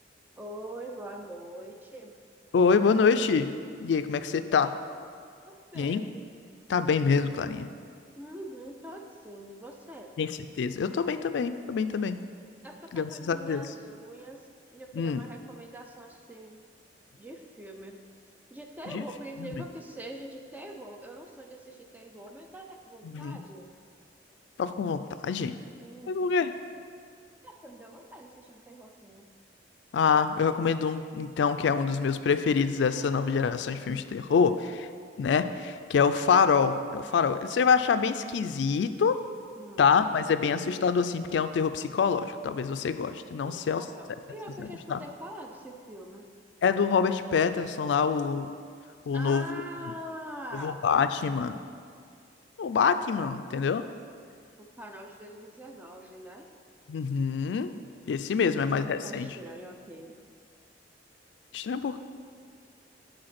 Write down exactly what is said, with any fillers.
Oi, boa noite. Oi, boa noite. E aí, como é que você tá? Tô bem. Hein? Tá bem mesmo, Clarinha. Uhum, tô sim. E você? Tem certeza? Eu tô bem também, tô bem também. É porque eu tô Graças a cortando minhas Deus. unhas e eu queria uma Hum, recomendação assim de filme. De de terror, por incrível filme. que seja, de terror. Eu não sou de assistir terror, mas tá com Hum, vontade. Tava com vontade? Mas por Hum, quê? é porque me deu vontade de assistir um terrorzinho. Ah, eu recomendo um, então, que é um dos meus preferidos dessa nova geração de filmes de terror, né? Que é o Farol. É o Farol. Você vai achar bem esquisito, Hum. tá? Mas é bem assustador assim, porque é um terror psicológico. Talvez você goste. Não sei ao Nossa, certo se pior que você eu vai já escutei gostar. falar desse filme. É do Robert Pattinson lá, o, o novo, novo Ah! Batman. O Batman, entendeu? O Farol de dois mil e dezenove, né? Uhum. Esse mesmo é mais Achei recente. estranho, ok. Estranho por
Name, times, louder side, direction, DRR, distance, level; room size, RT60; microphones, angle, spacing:
voice 1, 0.4-2.1 5.5-6.3 8.2-10.1 12.6-16.6 17.1-18.0 18.5-23.7 25.8-26.6 27.4-29.3 39.5-39.9 43.4-46.3 49.1-50.8 54.6-56.5 58.4-60.1, right 1 dB, 10° right, 2 dB, 0.5 m, -44 dB
voice 2, 2.5-3.5 3.8-4.7 5.7-6.1 6.7-7.7 10.2-10.3 10.6-12.2 12.9-13.6 15.0-15.2 18.9-19.0 19.4-19.5 23.0-23.4 24.6-25.6 26.1-26.5 29.9-34.9 35.2-39.2 39.8-43.8 44.6-45.0 46.6-48.5 49.1-49.4 50.5-51.6 52.6-53.8 56.9-57.7 58.1-59.3 61.5-62.0, left 5 dB, 70° left, 11 dB, 0.3 m, -26 dB
7.7 x 4.3 x 5.8 m, 2.2 s
head